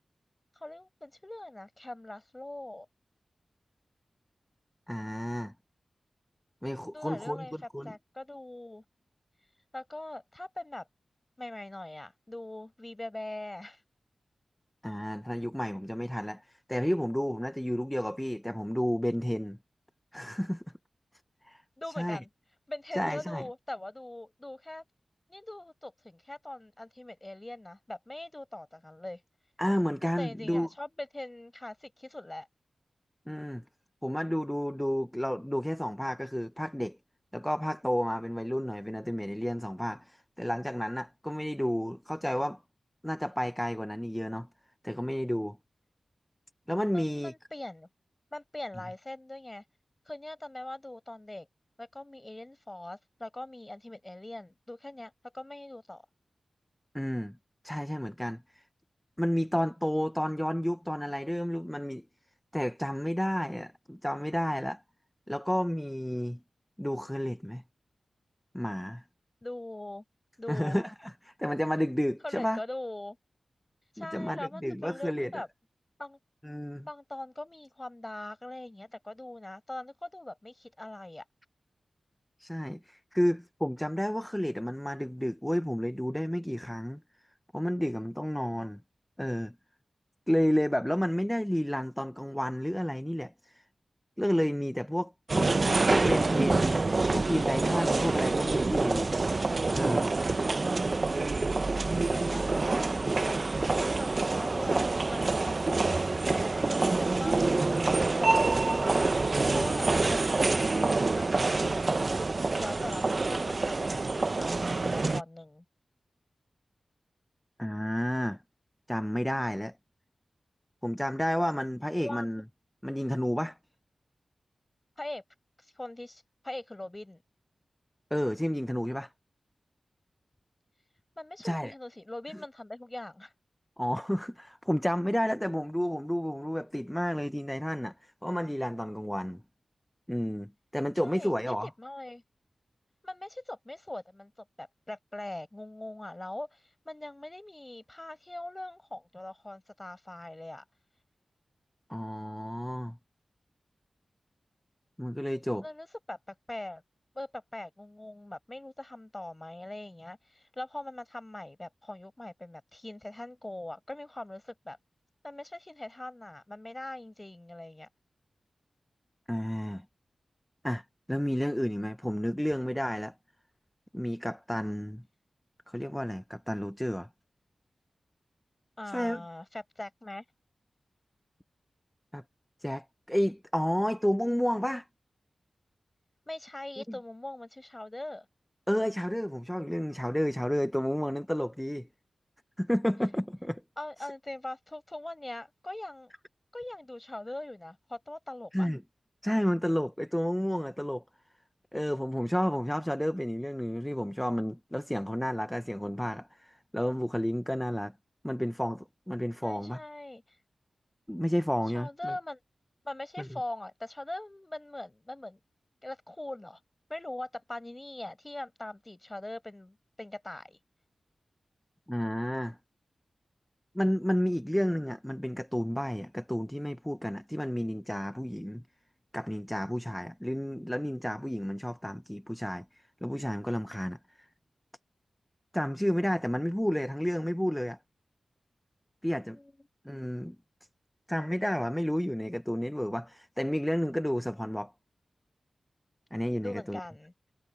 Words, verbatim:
เขาเรียกเป็นชื่อเรื่องอะไรนะ Camp Lazlo อ่าไม่คุดูหลายเรื่้องเลย นๆคุ้น Flapjack ๆก็ดู แล้วก็ถ้าเป็นแบบใหม่ๆหน่อยอะดู V Bare Bear อ่าถ้ายุคใหม่ผมจะไม่ทันแล้วแต่ที่ผมดูผมน่าจะอยู่ยุคเดียวกับพี่แต่ผมดูเบนเทน ดู ใช่เหมือนกัน Ben ใช่ ten ก็ใช่ดูแต่ว่าดูดูแค่นี่ดูจบถึงแค่ตอน Ultimate Alien นะแบบไม่ได้ดูต่อจากนั้นเลยอ่าเหมือนกันแต่จริงดูๆอะชอบ Ben ten คลาสสิกที่สุดแหละอืมผมมาดูดูดูเราดูแค่สองภาคก็คือภาคเด็กแล้วก็ภาคโตมาเป็นวัยรุ่นหน่อยเป็นอัลติเมทเอเลียนสองภาคแต่หลังจากนั้นน่ะก็ไม่ได้ดูเข้าใจว่าน่าจะไปไกลกว่านั้นอีกเยอะเนาะแต่ก็ไม่ได้ดูแล้วมันมีมันมันเปลี่ยนมันเปลี่ยนลายเส้นด้วยไงคือเนี่ยจำได้ว่าดูตอนเด็กแล้วก็มี Alien Force แล้วก็มี Ultimate Alien ดูแค่เนี้ยแล้วก็ไม่ได้ดูต่ออืมใช่ใช่เหมือนกันมันมีตอนโตตอนย้อนยุคตอนอะไรด้วยไม่รู้มันมีแต่จำไม่ได้อะจำไม่ได้ละแล้วก็มีดูเคอร์เล็ตไหมหมา ดูดู แต่มันจะมาดึกๆใช่ College ปะก็ดู ใช่มันจะมาดึกๆว่าแล้วมันจะเป็นเคอร์เล็ตอ่ะเรื่องที่แบบบางอืมบางตอนก็มีความดาร์กอะไรอย่างเงี้ยแต่ก็ดูนะตอนนั้นก็ดูแบบไม่คิดอะไรอะใช่คือผมจำได้ว่าเคอร์เล็ตอะมันมาดึกๆเว้ยผมเลยดูได้ไม่กี่ครั้งเพราะมันดึกอะมันต้องนอนเออเลยเลยแบบแล้วมันไม่ได้รีรันตอนกลางวันหรืออะไรนี่แหละเรื่องเลยมีแต่พวกพวกเบนเทนพวกทีไททันพวกอะไรพวกนี้ดูเออแต่ว่ามันมันจะต้องเขาเรียกว่าอะไรอะมันจะมีแล้วแต่ละภาคมันจะมีตัวละครหนึ่งอ่าจำไม่ได้แล้วผมจำได้ว่ามันพระเอกว่ามันมันยิงธนูปะ พระเอกคนที่พระเอกคือโรบินเออที่มันยิงธนูใช่ปะมันไม่ใช่ยิงธใช่แหละนูสิโรบินมันทำได้ทุกอย่างอ๋อผมจำไม่ได้แล้วแต่ผมดูผมดูผมดูแบบติดมากเลยทีนไททันอ่ะเพราะว่ามันดีรันตอนกลางวันอืมแต่มันจบใช่ไม่สวยหรอนี่ติดมากเลย มันไม่ใช่จบไม่สวยแต่มันจบแบบแปลกๆงงๆอะแล้วมันยังไม่ได้มีภาคที่เล่าเรื่องของตัวละคร Starfire เลยอะอ๋อมันก็เลยจบเลยรู้สึกแบบแปลกๆเออแปลกๆงงๆแบบไม่รู้จะทำต่อไหมอะไรอย่างเงี้ยแล้วพอมันมาทำใหม่แบบของยุคใหม่เป็นแบบ Teen Titan Go อะก็มีความรู้สึกแบบมันไม่ใช่ Teen Titan อะมันไม่ได้จริงๆอะไรอย่างเงี้ยอ่าอ่ะแล้วมีเรื่องอื่นอีกไหมผมนึกเรื่องไม่ได้แล้วมีกัปตันเขาเรียกว่าอะไรกัปตันโรเจอร์เหรออ่า ใช่ Flapjack ไหมครับแจ็คไออ๋อไอตัวม่วงๆป่ะ ไม่ใช่ไอ้ตัวม่วงๆมันชื่อ Chowder เออไอชาวเดอร์ผมชอบอีกเรื่องชาวเดอร์ชาวเดอร์ตัวม่วงๆนั้นตลกดี เอาเอาจริงๆป่ะทุกทุกวันเนี้ยก็ยังก็ยังดู Chowder อยู่นะเพราะตัวตลกใช่อะใช่มันตลกไอตัวม่วงๆอ่ะตลกเออผมผมชอบผมชอบชาวเดอร์เป็นอีกเรื่องหนึ่งที่ผมชอบมันแล้วเสียงเขาน่ารักอะเสียงคนพากย์อะแล้วบุคลิกก็น่ารักมันเป็นฟองมันเป็นฟองปะใช่ไม่ใช่ฟองใช่ไหมมัน Chowder มันมันไม่ใช่มันฟองอะแต่ Chowder มันเหมือนมันเหมือนแรคคูนเหรอไม่รู้อะแต่ปานินี่อะที่ตามจีบ Chowder เป็นเป็นกระต่ายอ่ามันมันมีอีกเรื่องหนึ่งอ่ะมันเป็นการ์ตูนใบ้อ่ะการ์ตูนที่ไม่พูดกันอ่ะที่มันมีนินจาผู้หญิงกับนินจาผู้ชายอ่ะหรือแล้วนินจาผู้หญิงมันชอบตามจีบผู้ชายแล้วผู้ชายมันก็รำคาญอ่ะจำชื่อไม่ได้แต่มันไม่พูดเลยทั้งเรื่องไม่พูดเลยอ่ะพี่อาจจะอืมอืมจำไม่ได้ว่ะไม่รู้อยู่ในการ์ตูนเน็ตเวิร์กว่าแต่มีอีกเรื่องหนึ่งก็ดูสปอนบ็อบอันนี้อยู่ในการ์ตูนดูเหมือนกัน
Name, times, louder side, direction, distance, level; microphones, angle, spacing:
voice 1, 0.6-2.9 6.9-7.5 7.8-8.8 9.7-10.9 11.4-13.8 21.8-22.3 22.7-24.8 25.3-29.2 30.2-32.5 46.9-47.9 48.3-49.6 50.1-51.5 51.8-56.0 69.4-70.0 70.4-70.8 72.2-73.2 73.9-75.5 76.0-76.2 76.8-81.2 102.1-106.0 106.3-107.6 107.9-115.6 122.0-122.3 125.0-125.2 125.7-127.2 131.2-133.3 141.0-142.2 143.0-144.3 144.6-150.6 155.6-156.8 157.1-164.8 165.2-167.9 178.8-180.2 186.3-188.3 193.8-196.1 196.5-198.7 209.4-210.4 211.7-212.4 212.8-215.4 215.8-216.6 216.9-220.6 239.1-239.7 246.4-247.1, left 1 dB, 25° left, 4.8 m, -41 dB
voice 2, 4.9-5.5 6.6-7.9 14.8-19.6 20.1-20.6 21.4-21.6 22.0-22.2 22.9-23.5 29.6-30.7 33.3-33.6 34.0-37.0 37.3-42.6 43.0-44.5 44.8-45.6 46.7-47.3 56.9-57.4 57.6-58.6 59.2-62.0 62.5-64.8 65.3-66.4 66.8-67.6 68.5-69.0 70.5-72.6 74.0-75.4 76.4-76.9 82.4-87.0 87.5-88.8 89.2-89.6 90.3-93.6 94.2-95.5 95.9-96.8 97.1-99.1 99.7-100.1 117.6-118.4 118.9-119.7 120.8-122.4 122.8-123.6 128.1-129.1 131.4-131.7 133.8-139.4 140.1-141.7 151.9-153.0 155.0-155.6 169.3-169.9 170.6-173.1 173.9-175.0 175.7-177.1 178.9-179.2 182.1-182.2 182.6-184.9 186.9-187.0 188.7-191.9 192.6-193.6 198.5-198.8 199.2-201.0 201.7-207.9 208.2-209.8 211.1-212.1 213.2-213.4 221.9-222.6 223.7-228.6 229.1-234.0 235.5-237.8 239.0-239.4 239.8-240.4 241.1-244.7 246.1-246.8, equal, 5° left, 0.5 m, -31 dB
walking in autoparking, 95.3-115.2, right 3 dB, 50° right, 0.7 m, -27 dB
wide cardioid pair, 60°, 0 cm